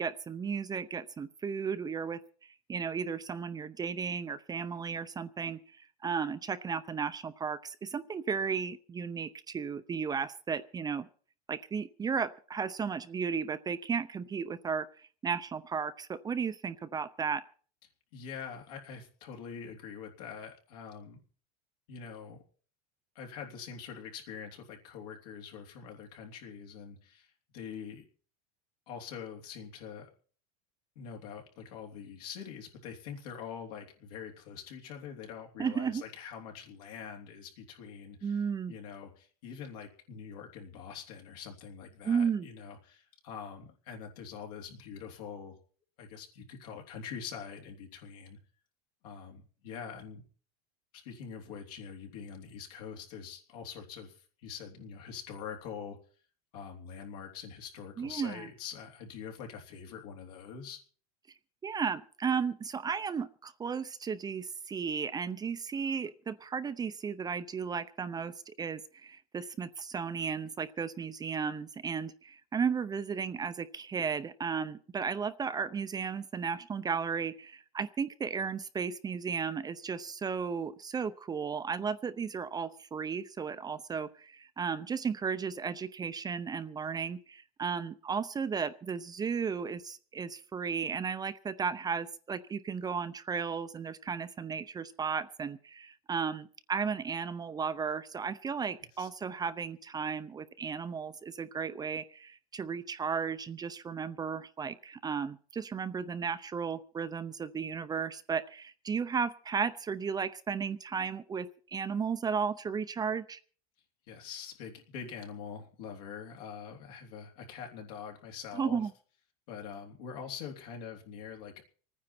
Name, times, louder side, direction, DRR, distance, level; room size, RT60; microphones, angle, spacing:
voice 1, 0.0-11.1 11.5-17.4 35.6-36.0 38.2-38.7 42.0-42.5 58.0-58.5 61.6-113.4 118.5-118.9, right 6 dB, 20° right, 11 dB, 0.7 m, -34 dB
voice 2, 18.1-21.2 21.9-22.4 23.2-28.1 28.9-30.1 31.0-38.4 38.7-45.6 46.0-48.4 49.0-50.2 50.9-56.0 56.5-60.8 99.0-99.1 114.1-118.8 119.5-121.6, left 7 dB, 75° left, 1 dB, 3.4 m, -44 dB
25.0 x 9.8 x 4.4 m, 0.43 s
supercardioid pair, 125°, 20 cm